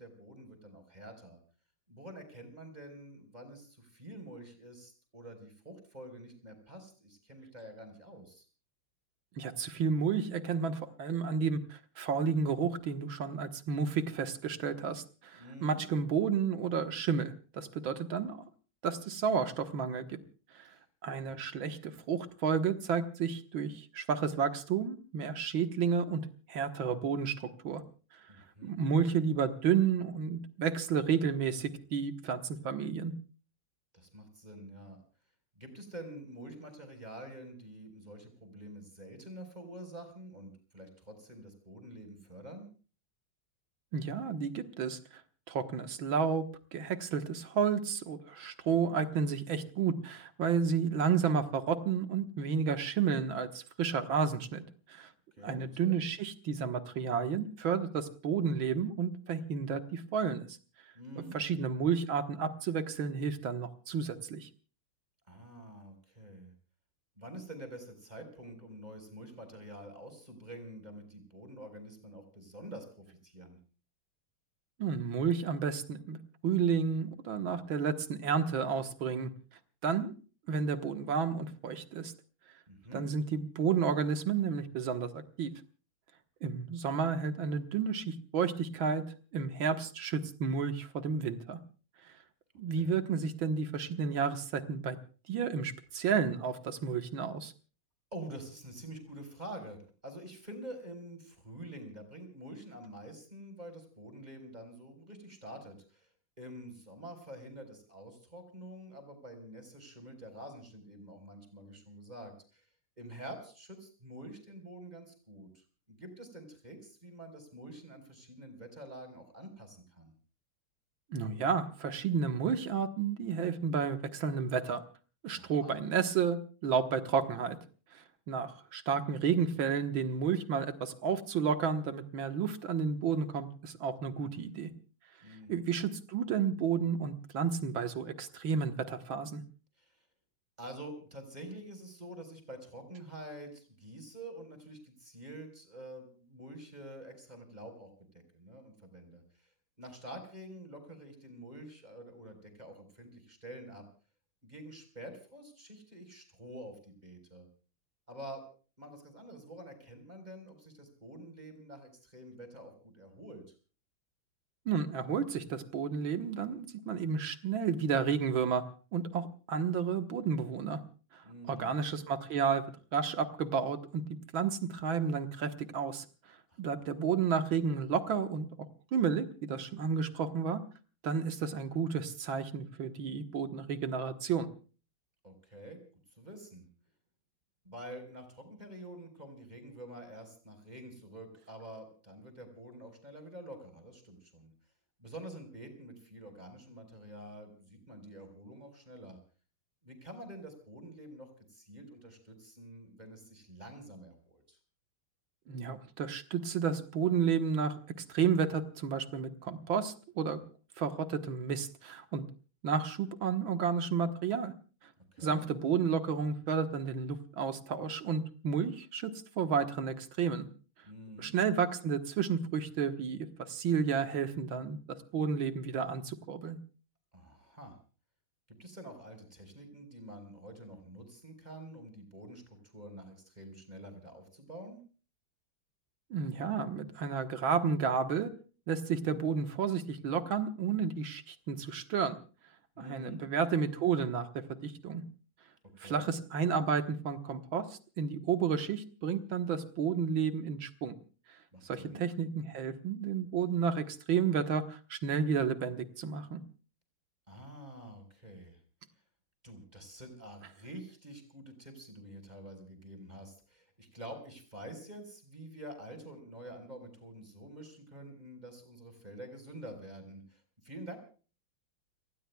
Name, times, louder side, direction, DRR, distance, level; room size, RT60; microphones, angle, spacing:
voice 1, 0.0-1.4 1.9-8.5 15.3-15.8 20.6-20.8 21.1-21.4 28.3-28.8 33.9-35.0 35.5-42.7 55.3-56.0 60.9-61.4 65.3-66.5 67.2-73.6 82.7-83.1 92.7-93.0 98.1-106.1 106.4-112.7 113.0-120.1 125.3-125.7 134.1-134.6 135.2-135.6 139.8-140.0 140.6-149.5 149.8-153.8 154.4-157.5 158.1-158.4 158.8-163.4 171.2-171.7 176.5-176.9 185.2-185.8 186.1-186.7 187.6-194.5 195.0-199.2 199.8-204.6 215.0-215.5 220.8-221.3 227.1-227.8 228.6-234.8 242.7-243.2 245.8-246.1 251.5-252.0 257.3-258.6 259.4-271.0, right 1 dB, 20° right, 6 dB, 4.4 m, -48 dB
voice 2, 9.4-18.5 18.8-20.2 20.5-20.7 21.0-27.8 28.6-33.1 43.9-45.2 45.5-54.6 54.9-55.1 55.4-60.6 61.2-64.5 74.8-76.2 76.4-79.3 79.8-80.1 80.5-82.1 82.9-85.5 86.4-89.0 89.3-91.6 92.0-92.1 92.6-95.0 95.3-97.5 121.1-124.8 125.2-127.6 127.9-134.7 135.3-139.4 164.7-168.6 168.9-170.8 171.1-172.6 172.9-174.0 174.3-178.5 178.9-180.6 181.0-184.5 205.5-207.8 208.1-210.4 210.8-212.2 212.6-214.5 215.2-220.5 221.2-226.6 236.1-238.3 238.7-242.2 242.8-244.3 244.6-245.0 245.8-250.9 251.6-256.4, right 6 dB, 70° right, 8 dB, 2.0 m, -31 dB
30.0 x 19.0 x 2.3 m, 0.38 s
omnidirectional pair, 2.3 m